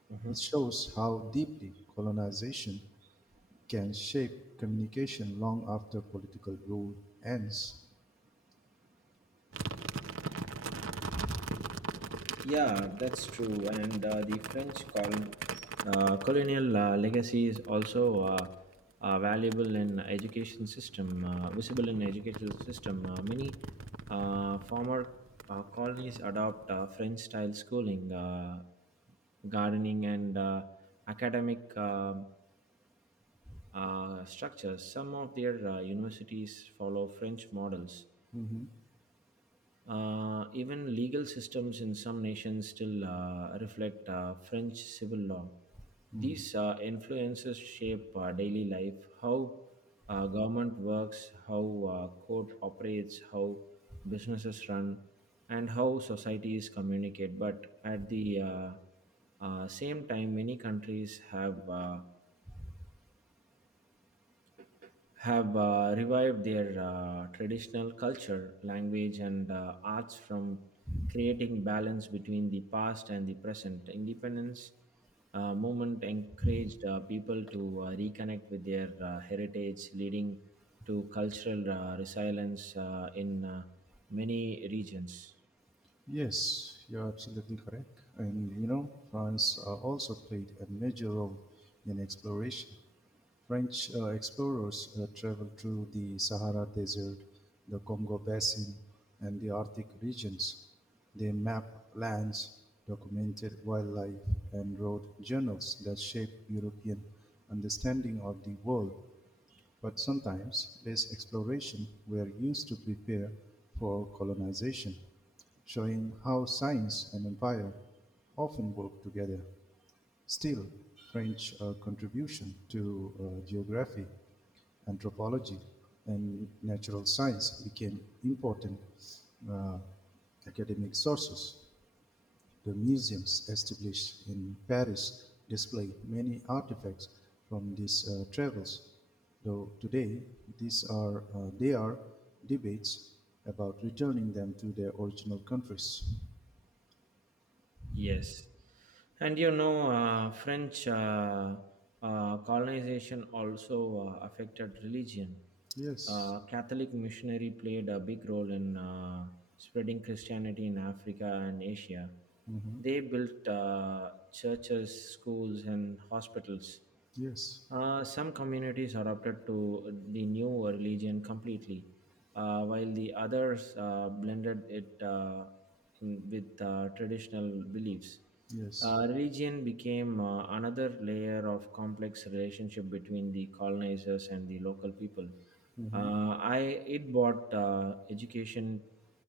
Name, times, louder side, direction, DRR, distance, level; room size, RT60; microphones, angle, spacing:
voice 1, 0.3-1.7 2.0-2.8 3.7-7.0 7.2-7.8 11.1-11.4 33.5-33.6 38.3-38.7 46.1-46.4 70.9-71.1 76.4-76.6 86.1-87.8 88.2-91.4 91.8-92.7 93.5-97.2 97.7-98.8 99.2-100.6 101.1-101.6 101.9-102.5 102.9-107.0 107.5-108.9 109.8-113.3 113.8-114.9 115.7-117.7 118.4-119.4 120.3-120.7 121.0-124.1 124.9-125.6 126.1-129.9 130.5-131.6 132.6-135.1 135.5-137.1 137.5-138.8 139.4-140.2 140.6-142.0 142.4-143.0 143.5-146.3 147.8-148.3 155.7-156.3 162.5-162.8 167.1-167.6 178.5-178.9 185.8-186.1, right 1 dB, ahead, 2 dB, 0.8 m, -36 dB
sound 1, 9.5-16.7 17.1-18.5 19.1-19.9 20.2-26.8, right 4 dB, 80° right, 1.1 m, -41 dB
voice 2, 12.4-18.5 19.0-23.5 24.1-25.1 25.5-28.6 29.4-30.6 31.1-32.3 33.7-38.0 39.9-45.5 46.1-49.5 50.1-53.6 54.0-55.0 55.5-58.8 59.4-62.0 65.2-70.6 71.1-74.7 75.3-80.4 80.9-83.6 84.1-85.3 147.9-148.4 148.8-151.6 152.0-155.4 156.1-159.3 159.6-162.1 162.8-166.8 167.7-171.8 172.3-175.5 176.0-178.2 178.8-185.3 185.9-188.8, right 3 dB, 40° right, 7 dB, 0.8 m, -35 dB
23.0 x 13.0 x 9.7 m, 1.0 s
head